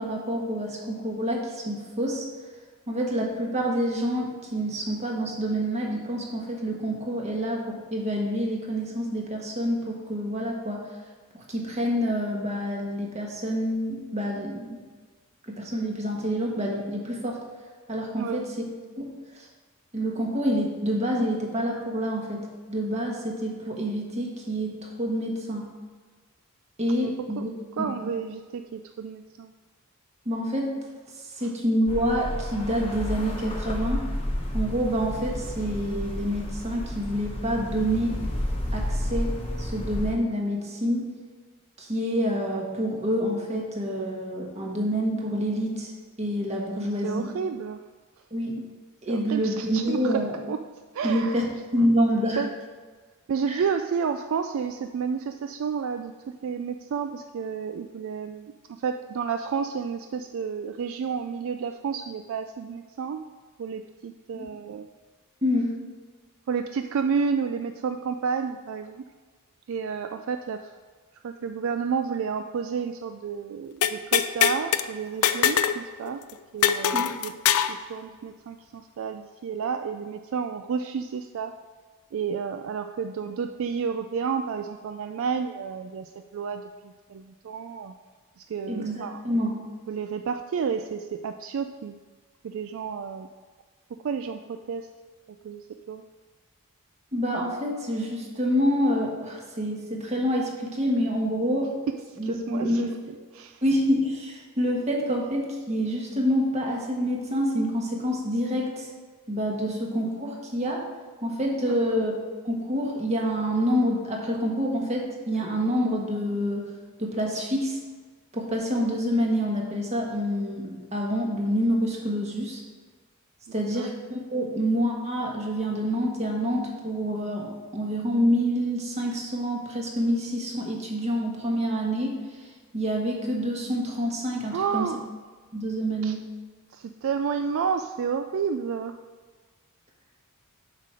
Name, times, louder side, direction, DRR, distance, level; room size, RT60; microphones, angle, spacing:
voice 1, 0.0-2.3 2.9-10.8 11.3-14.8 15.5-17.4 17.9-18.5 19.0-19.5 19.9-25.7 26.8-27.5 28.0-28.1 30.2-30.7 31.3-34.0 34.5-38.2 38.7-41.0 41.8-45.9 46.2-47.3 48.3-48.6 49.0-50.3 51.0-52.4 64.3-64.5 65.4-65.7 76.9-77.1 88.7-89.5 97.1-101.7 102.2-102.9 103.6-108.9 109.3-110.8 111.2-112.1 112.4-116.7 117.0-117.8 118.3-122.6 123.5-132.1 132.7-134.9 135.5-136.2, equal, 30° right, -1 dB, 1.4 m, -27 dB
voice 2, 18.1-18.5 27.0-27.4 27.8-29.5 31.4-31.5 46.8-47.8 49.1-50.2 50.5-50.6 50.9-51.5 52.4-52.5 53.3-56.1 56.4-63.2 63.6-64.9 66.5-69.0 69.7-70.7 71.2-76.2 76.5-77.3 77.7-81.6 82.1-87.9 88.4-89.2 89.9-92.0 92.4-93.3 94.0-94.9 95.4-96.0 101.9-102.0 102.2-102.9 103.3-103.6 109.7-109.8 111.7-112.0 123.7-123.9 134.5-135.1 136.0-136.1 136.7-139.0, right 6 dB, 60° right, 7 dB, 0.3 m, -31 dB
sound 1, 31.9-40.2, left 1 dB, 25° left, 1.1 m, -31 dB
sound 2, 73.8-74.9 75.2-75.8 76.1-76.2 76.6-77.8, left 9 dB, 85° left, 0.4 m, -22 dB
7.4 x 5.8 x 4.8 m, 1.5 s
head